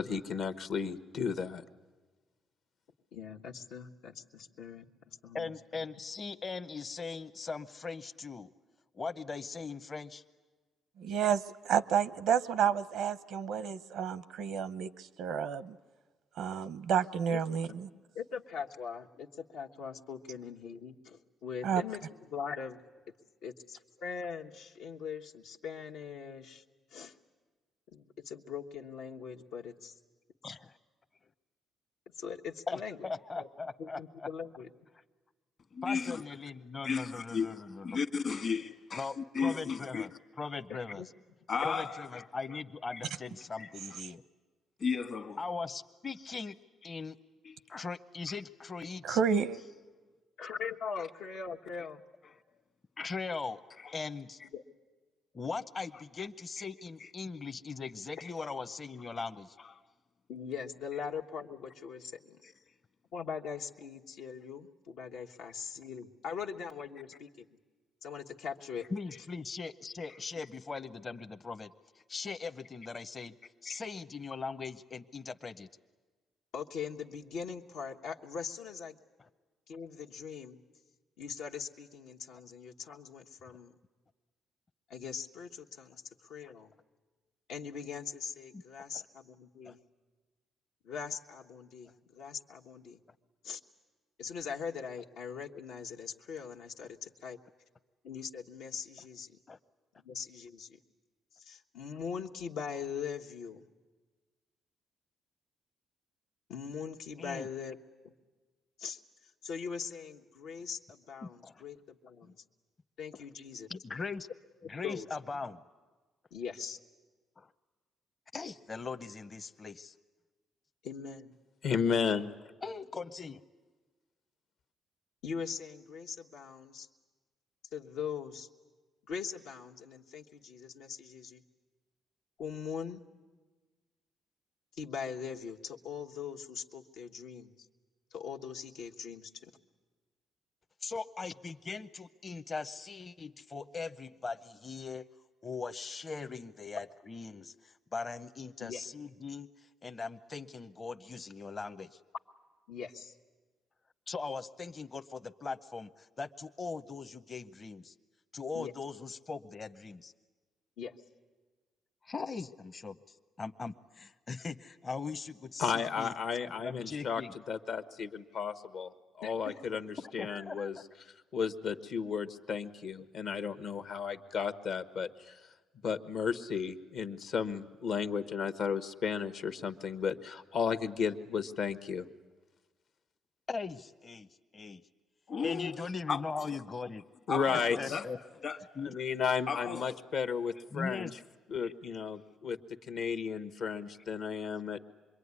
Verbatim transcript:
he can actually do that. Yeah, that's the that's the Spirit. That's the Holy And Spirit. and C N is saying some French too. What did I say in French? Yes, I think that's what I was asking. What is um Creole mixture of um Doctor It's Nerlin? it's a patois. It's a patois spoken in Haiti with it Okay. mixed with a lot of it's it's French, English, some Spanish. It's a broken language, but it's it's it's what it's the language. Listen to the language. Pastor Lelin, no, no, no, no, no, no, no, no. No, Prophet Travers, Prophet Travers, Prophet Travers, I need to understand something here. Yes, I was speaking in, is it Croat? Creole. Creole, Creole, Creole. Creole. And what I began to say in English is exactly what I was saying in your language. Yes, the latter part of what you were saying. Pour bagay spirituel, pour bagay facile. I wrote it down while you were speaking. So I wanted to capture it. Please, please share, share, share before I leave the time to the prophet. Share everything that I said. Say it in your language and interpret it. Okay, in the beginning part, as soon as I gave the dream, you started speaking in tongues, and your tongues went from, I guess, spiritual tongues to Creole. And you began to say, grâce abondée, grâce abondée, grâce abondée. As soon as I heard that, I, I recognized it as Creole, and I started to type. And you said, merci Jésus, merci Jésus. Moun ki bay rev yo, moun ki bay rev. So you were saying grace abounds, grace abounds. Thank you, Jesus. Grace, grace abounds. Yes. Hey, the Lord is in this place. Amen. Amen. Continue. You were saying grace abounds to those. Grace abounds, and then thank you, Jesus. Merci Jésus. Umun ki bay rev yo, to all those who spoke their dreams, to all those he gave dreams to. So I began to intercede for everybody here who was sharing their dreams, but I'm interceding yes. and I'm thanking God using your language. Yes. So I was thanking God for the platform that to all those who gave dreams, to all yes. those who spoke their dreams. Yes. Hi, I'm shocked. I'm, I'm I wish you could see I, I, I, I'm in shock that that's even possible. All I could understand was was the two words "thank you," and I don't know how I got that, but but mercy in some language, and I thought it was Spanish or something, but all I could get was "thank you." Hey, hey, hey, and you don't even know how you got it, right? I mean, I'm I'm much better with French, uh, you know, with the Canadian French than I am at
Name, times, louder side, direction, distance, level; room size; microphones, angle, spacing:
voice 1, 0.0-1.6 121.6-122.3 165.6-167.2 167.5-170.7 171.3-175.3 175.8-182.1 187.3-188.0 188.8-191.1 191.5-192.6 192.9-194.8, left 6 dB, 70° left, 1.2 m, -34 dB
voice 2, 3.1-5.5 17.3-22.8 23.4-26.6 26.9-27.1 27.9-29.9 32.2-33.1 33.4-33.5 33.8-34.7 40.7-41.1 50.4-52.0 54.5-54.6 60.3-62.4 63.1-67.5 68.0-68.9 76.5-79.0 79.7-80.6 81.2-83.7 84.9-86.7 87.5-89.8 90.8-93.0 93.4-93.6 94.2-97.4 98.0-99.4 100.0-100.8 101.3-103.7 106.5-107.8 108.8-109.0 109.4-112.3 113.0-113.7 114.6-115.1 116.3-116.8 120.8-121.3 125.2-126.9 127.7-128.5 129.1-131.4 132.4-133.0 134.7-137.7 138.1-139.5 148.6-148.8 152.7-153.1 158.5-158.7 160.8-160.9 169.2-169.6, left 6 dB, 90° left, 1.3 m, -41 dB
voice 3, 5.3-8.5 8.9-10.2 30.4-30.8 32.7-34.3 35.8-38.0 38.9-40.1 40.4-41.0 41.6-44.2 45.4-46.6 46.8-47.2 47.7-49.2 53.0-53.6 53.9-54.4 55.3-59.6 68.9-71.7 72.1-75.7 88.5-88.6 88.9-89.0 89.6-89.7 99.5-99.6 107.2-107.5 111.2-111.6 112.2-112.3 113.7-114.3 114.7-115.6 117.4-117.5 118.3-119.9 122.6-123.4 140.8-145.1 145.4-152.0 154.1-157.9 158.3-160.1 162.0-166.1 166.6-167.3 170.2-170.8 183.5-184.3 184.5-184.8 185.4-187.1 187.8-188.2 188.8-188.9 190.7-191.1, left 4 dB, 35° left, 0.8 m, -40 dB
voice 4, 11.0-15.8 16.4-17.8 21.6-21.8 49.0-49.6, right 7 dB, 80° right, 0.8 m, -30 dB
voice 5, 35.7-36.2 36.8-40.1 41.5-42.6 42.9-43.0 43.6-44.0 44.8-45.4 47.4-47.5 48.3-48.4 51.8-51.9 52.3-52.4 53.8-54.0 56.2-56.3 57.0-57.1 58.2-58.3 62.4-62.5 70.0-70.1 73.7-73.8 185.3-186.6 187.3-188.1 188.4-188.6 189.5-190.0 191.6-191.7, left 6 dB, 50° left, 1.4 m, -35 dB
26.0 x 22.5 x 9.7 m
cardioid pair, 90°, 0 cm